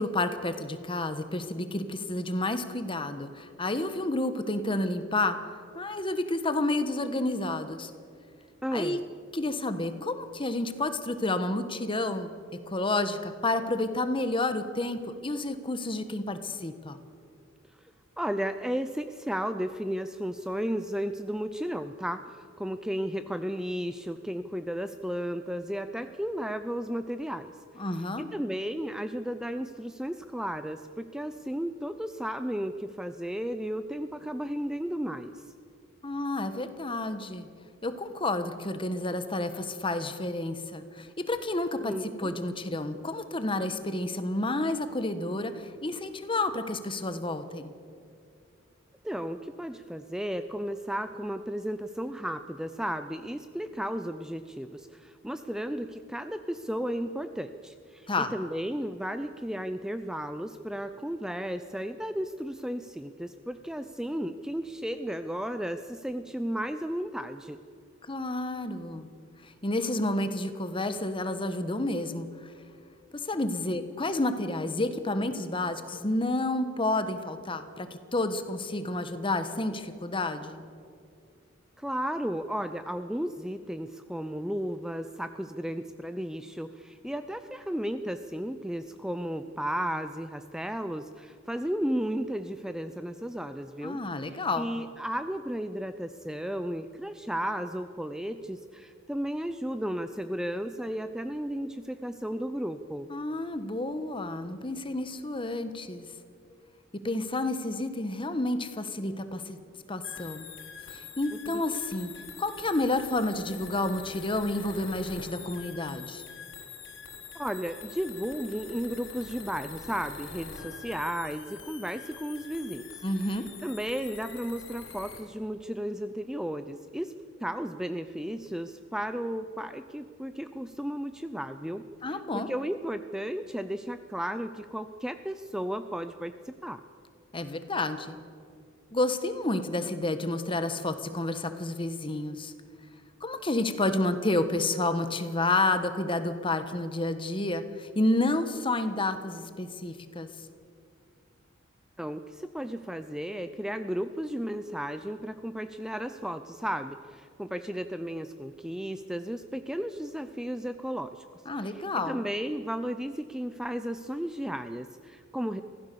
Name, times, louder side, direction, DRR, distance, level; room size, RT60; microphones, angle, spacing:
voice 1, 0.0-5.4 5.7-7.9 8.7-9.0 9.3-12.3 12.7-17.0 27.8-28.3 36.0-37.5 37.8-47.7 58.1-58.3 68.1-69.1 69.4-72.3 73.1-80.6 93.8-94.7 103.1-106.0 107.0-109.6 109.9-110.5 110.8-112.1 112.4-116.2 123.0-123.5 132.0-132.5 137.3-138.2 138.9-142.5 143.2-150.3 161.4-162.2, left 2 dB, 25° left, 10 dB, 1.3 m, -30 dB
voice 2, 8.6-9.0 17.8-17.9 18.2-27.5 28.2-35.5 41.8-42.3 49.0-67.6 81.8-94.0 94.5-103.1 111.3-111.6 117.3-123.0 123.6-127.1 127.4-136.8 152.0-161.4 161.7-165.6, equal, 5° right, 9 dB, 0.5 m, -34 dB
sound 1, 110.0-125.2, left 6 dB, 75° left, 4.0 m, -45 dB
24.0 x 16.0 x 6.9 m, 2.4 s
head